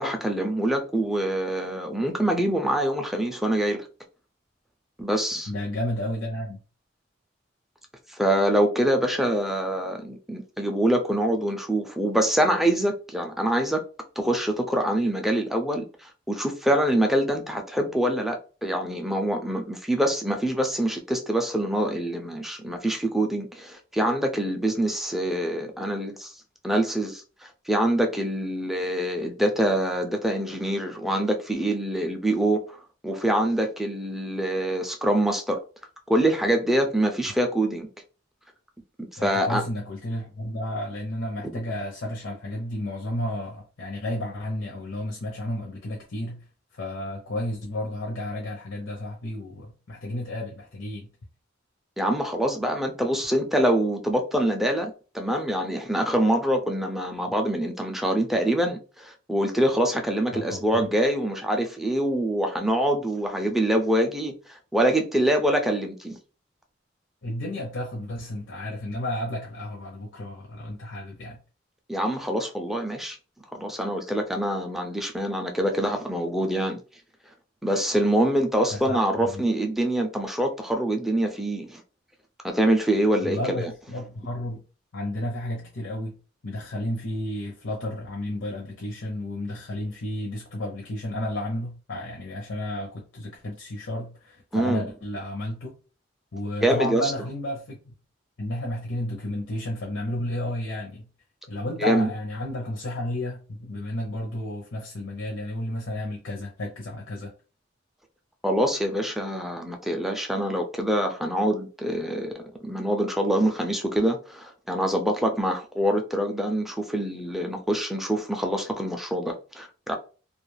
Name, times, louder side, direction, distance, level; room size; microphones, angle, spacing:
voice 1, 0.0-3.9 5.0-5.5 8.1-13.8 14.2-26.3 26.6-32.8 33.0-35.6 36.1-37.9 39.1-39.6 52.0-66.2 71.9-73.2 73.5-76.8 77.6-81.8 82.4-83.7 94.5-94.9 96.6-97.1 101.8-102.1 108.4-119.9, right 1 dB, ahead, 0.4 m, -25 dB
voice 2, 5.5-6.6 39.2-46.5 46.7-51.1 60.3-60.9 67.2-71.4 78.7-79.4 83.2-84.6 84.9-86.2 86.4-95.8 96.3-97.9 98.4-101.1 101.5-107.3, left 1 dB, 70° left, 0.6 m, -32 dB
2.3 x 2.3 x 3.1 m
head